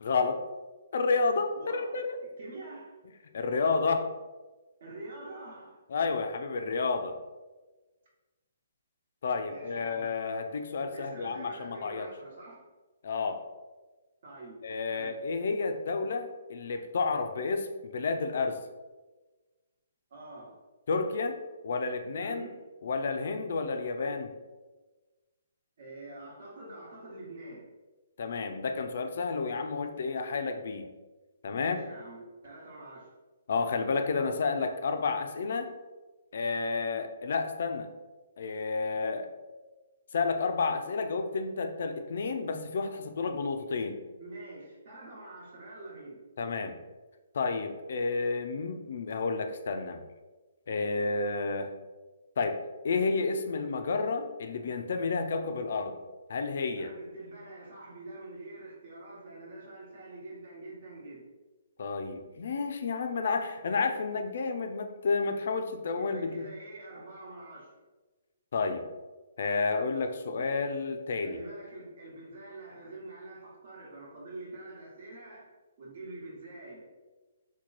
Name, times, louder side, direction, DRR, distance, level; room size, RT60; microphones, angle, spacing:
voice 1, 0.0-0.4 0.9-2.2 3.3-4.1 5.9-7.1 9.2-12.1 13.0-13.4 14.6-18.6 20.9-21.4 21.6-22.4 22.8-24.3 28.2-30.9 31.4-31.8 33.5-35.7 36.3-37.9 38.4-39.3 40.1-44.0 46.4-46.8 47.3-50.0 50.7-51.7 52.4-52.6 52.8-56.0 56.3-56.9 61.8-66.5 68.5-68.8 69.4-71.4, left 4 dB, 60° left, 6 dB, 0.3 m, -30 dB
voice 2, 1.5-1.9 2.4-3.0 4.8-5.8 9.5-10.1 10.9-12.6 14.2-15.1 20.1-20.5 22.2-22.6 25.8-27.7 31.5-33.1 44.2-46.2 56.7-61.3 65.9-67.7 71.2-75.5 75.8-76.9, right 2 dB, 55° right, -4 dB, 1.2 m, -46 dB
2.9 x 2.2 x 3.9 m, 1.2 s
hypercardioid pair, 160°, 0 cm